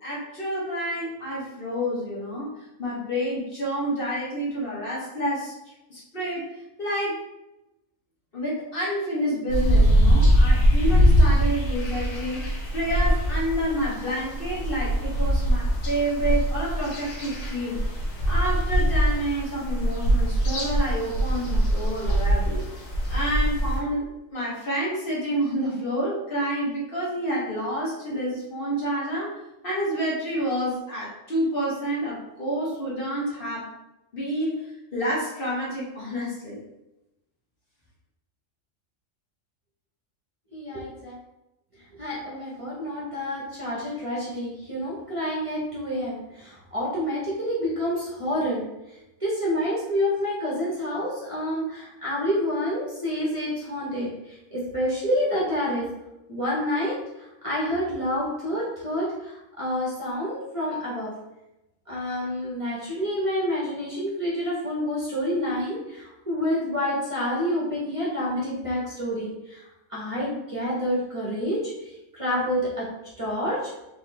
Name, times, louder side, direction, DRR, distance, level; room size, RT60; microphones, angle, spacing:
voice 1, 0.0-2.5 2.8-5.5 5.9-6.4 6.8-7.2 8.3-17.8 18.3-22.6 23.1-29.3 29.6-33.7 34.1-34.6 34.9-36.6, equal, 45° left, -6 dB, 1.4 m, -29 dB
sound 1, 9.5-23.8, equal, 65° left, 1.3 m, -22 dB
voice 2, 40.5-41.1 42.0-48.6 49.2-55.9 56.3-61.1 61.9-69.6 69.9-72.9 73.2-73.7, equal, 25° right, -6 dB, 1.2 m, -28 dB
4.3 x 3.5 x 3.3 m, 0.93 s
omnidirectional pair, 1.4 m